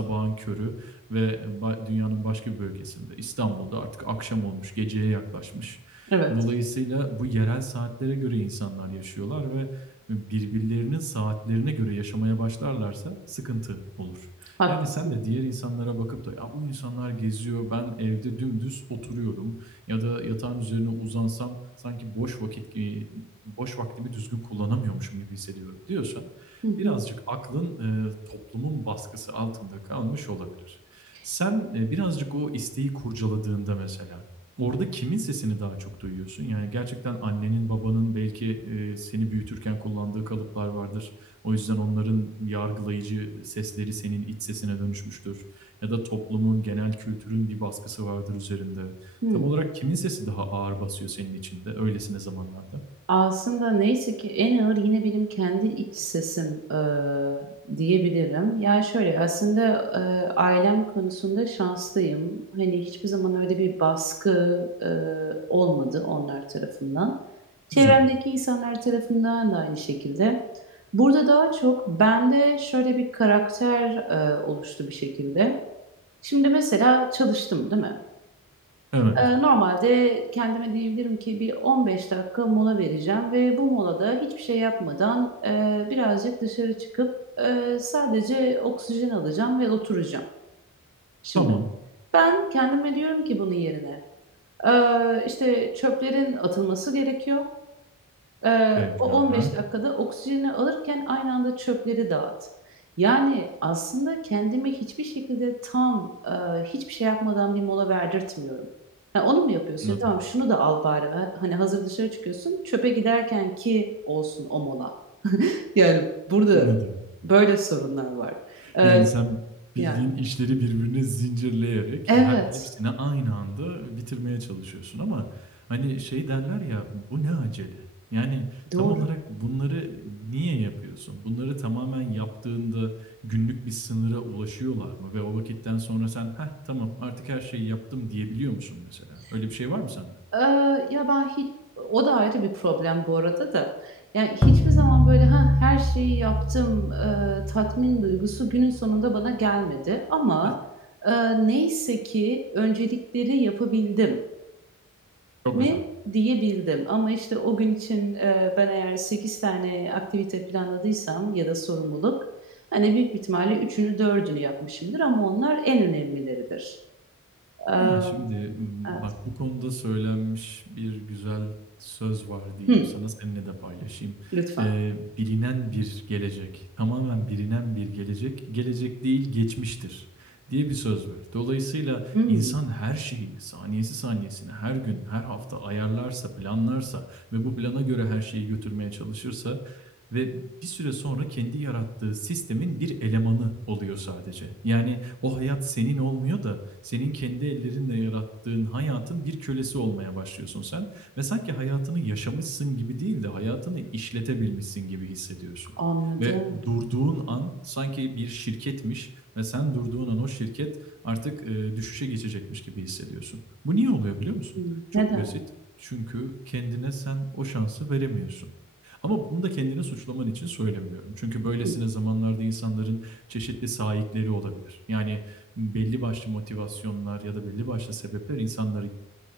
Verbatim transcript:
sabahın körü ve dünyanın başka bir bölgesinde, İstanbul'da artık akşam olmuş, geceye yaklaşmış. Evet. Dolayısıyla bu yerel saatlere göre insanlar yaşıyorlar ve birbirlerinin saatlerine göre yaşamaya başlarlarsa sıkıntı olur. Yani sen de diğer insanlara bakıp da ya bu insanlar geziyor, ben evde dümdüz oturuyorum ya da yatağın üzerine uzansam sanki boş vakit boş vaktimi düzgün kullanamıyormuşum gibi hissediyorum diyorsan Hı hı. birazcık aklın e, toplumun baskısı altında kalmış olabilir. Sen e, birazcık o isteği kurcaladığında mesela orada kimin sesini daha çok duyuyorsun? Yani gerçekten annenin, babanın belki e, seni büyütürken kullandığı kalıplar vardır. O yüzden onların yargılayıcı sesleri senin iç sesine dönüşmüştür. Ya da toplumun, genel kültürün bir baskısı vardır üzerinde. Tam Hmm. olarak kimin sesi daha ağır basıyor senin içinde öylesine zamanlarda? Aslında neyse ki en ağır yine benim kendi iç sesim eee, diyebilirim. Ya şöyle aslında eee, ailem konusunda şanslıyım. Hani hiçbir zaman öyle bir baskı eee, olmadı onlar tarafından. Güzel. Çevremdeki insanlar tarafından da aynı şekilde. Burada daha çok bende şöyle bir karakter eee, oluştu bir şekilde. Şimdi mesela çalıştım değil mi? Evet. Eee, normalde kendime diyebilirim ki bir on beş dakika mola vereceğim ve bu molada hiçbir şey yapmadan eee, birazcık dışarı çıkıp eee, sadece oksijen alacağım ve oturacağım. Şimdi Tamam. ben kendime diyorum ki bunun yerine eee, işte çöplerin atılması gerekiyor. Eee, o on beş Pekâlâ. dakikada oksijeni alırken aynı anda çöpleri dağıt. Yani aslında kendime hiçbir şekilde tam eee, hiçbir şey yapmadan bir mola verdirtmiyorum. Ha, onu mu yapıyorsun? Anladım. Tamam şunu da al bari. Ha- Hani hazır dışarı çıkıyorsun. Çöpe giderken ki olsun o mola. Yani burada Anladım. böyle sorunlar var. Yani Eee, sen yani bildiğin işleri birbirine zincirleyerek her evet. hepsini aynı anda bitirmeye çalışıyorsun ama hani şey derler ya bu ne acele? Yani tam Doğru. olarak bunları niye yapıyorsun? Bunları tamamen yaptığında günlük bir sınıra ulaşıyorlar mı? Ve o vakitten sonra sen heh tamam artık her şeyi yaptım diyebiliyor musun mesela? Öyle bir şey var mı sende? Eee, ya ben hiç, o da ayrı bir problem bu arada da. Yani hiçbir zaman böyle ha her şeyi yaptım eee, tatmin duygusu günün sonunda bana gelmedi. Ama eee, neyse ki öncelikleri yapabildim Çok güzel. mi diyebildim. Ama işte o gün için eee, ben eğer sekiz tane aktivite planladıysam ya da sorumluluk hani büyük bir ihtimalle üçünü dördünü yapmışımdır ama onlar en önemlileridir. Eee, Ya şimdi m, evet. bak bu konuda söylenmiş bir güzel söz var diyeyim Hı, sana seninle de paylaşayım. lütfen. Ee, bilinen bir gelecek, tamamen bilinen bir gelecek, gelecek değil geçmiştir diye bir söz var. Dolayısıyla Hı, insan her şeyi saniyesi saniyesine her gün, her hafta ayarlarsa, planlarsa ve bu plana göre her şeyi götürmeye çalışırsa ve bir süre sonra kendi yarattığı sistemin bir elemanı oluyor sadece. Yani o hayat senin olmuyor da senin kendi ellerinle yarattığın hayatın bir kölesi olmaya başlıyorsun sen ve sanki hayatını yaşamışsın gibi değil de hayatını işletebilmişsin gibi hissediyorsun. Ve Anladım. durduğun an sanki bir şirketmiş ve sen durduğun an o şirket artık e, düşüşe geçecekmiş gibi hissediyorsun. Bu niye oluyor biliyor musun? Hı, Çok neden? basit. Çünkü kendine sen o şansı veremiyorsun. Ama bunu da kendini suçlaman için söylemiyorum. Çünkü Hı, böylesine zamanlarda insanların çeşitli sahipleri olabilir. Yani belli başlı motivasyonlar ya da belli başlı sebepler insanları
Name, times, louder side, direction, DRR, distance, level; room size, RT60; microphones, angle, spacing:
voice 1, 0.0-21.6 21.8-34.2 34.6-41.1 41.4-52.8 67.7-68.0 78.9-79.2 91.3-91.7 98.8-99.5 109.8-110.1 116.5-116.9 118.5-119.4 119.7-122.4 122.8-127.8 128.1-132.9 133.2-140.1 155.4-155.8 167.8-169.1 169.4-171.5 171.8-189.8 190.1-205.8 206.2-209.1 209.4-210.7 211.0-213.4 213.6-214.5 214.9-215.3 215.8-218.5 218.8-228.9, right 2 dB, 80° right, 7 dB, 0.9 m, -29 dB
voice 2, 26.6-27.0 31.1-31.2 49.2-49.5 53.1-67.1 67.7-70.4 70.9-75.6 76.2-78.0 79.2-87.1 87.4-90.2 91.2-91.5 92.1-94.0 94.6-97.5 98.4-102.3 103.0-108.7 109.1-114.9 115.2-116.7 117.2-118.3 118.7-119.0 119.8-120.1 122.1-122.7 128.7-128.9 140.3-141.5 141.8-150.6 151.0-154.2 155.5-155.8 156.1-162.2 162.7-166.8 167.6-168.2 168.8-169.0 172.7-172.9 174.3-174.7 182.1-182.6 205.8-206.6 214.6-215.3 221.6-221.7, right 3 dB, 60° right, 5 dB, 0.6 m, -23 dB
sound 1, 144.4-148.9, left 1 dB, 10° left, 0.7 m, -21 dB
9.4 x 4.6 x 6.4 m, 0.93 s
head